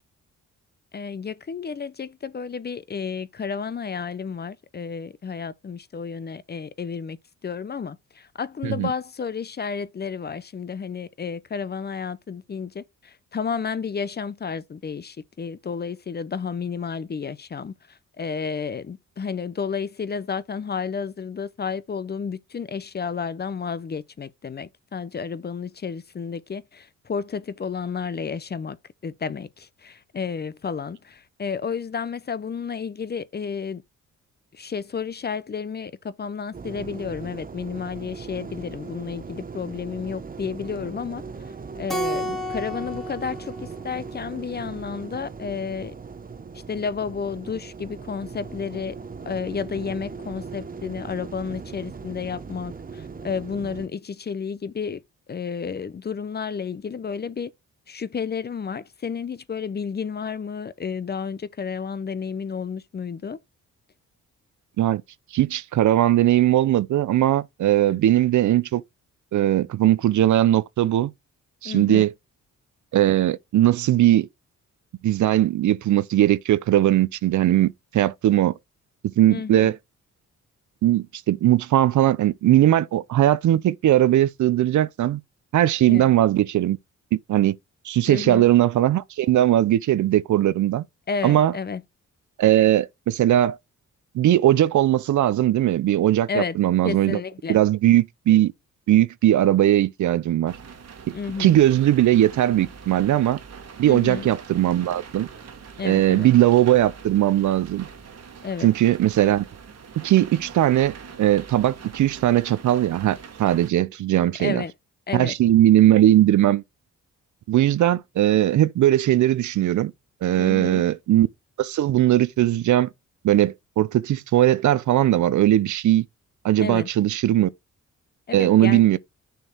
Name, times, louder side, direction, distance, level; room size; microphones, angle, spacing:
voice 1, 0.9-7.2 7.4-28.8 29.0-33.8 34.5-45.9 46.7-49.0 49.3-55.0 55.3-57.5 57.9-63.4 71.6-72.0 79.3-79.7 85.9-86.1 88.1-88.5 91.1-91.8 96.3-96.6 96.8-97.6 101.1-101.6 103.8-104.3 105.8-106.3 108.4-108.7 114.4-114.7 115.1-115.3 120.4-120.9 126.6-126.9 128.3-128.8, left 6 dB, 35° left, 0.6 m, -31 dB
sound 1, 36.5-53.9, right 5 dB, 30° right, 0.8 m, -39 dB
Keyboard (musical), 41.9-44.5, right 1 dB, ahead, 1.8 m, -32 dB
voice 2, 65.3-68.8 69.3-71.1 71.6-72.1 72.9-74.3 75.0-78.5 79.2-79.7 80.8-85.2 85.5-86.8 87.1-87.6 87.9-90.8 91.2-91.5 92.4-93.6 94.1-97.2 97.5-98.5 98.9-100.6 101.1-101.2 101.4-103.4 103.8-105.3 105.8-107.9 108.6-109.4 110.0-114.6 115.1-116.6 117.5-119.9 120.2-121.3 121.6-122.9 123.2-126.0 126.4-127.5 128.3-129.0, right 13 dB, 70° right, 0.6 m, -19 dB
sound 2, 100.5-113.7, right 6 dB, 55° right, 1.5 m, -43 dB
6.5 x 4.5 x 4.5 m
cardioid pair, 95°, 31 cm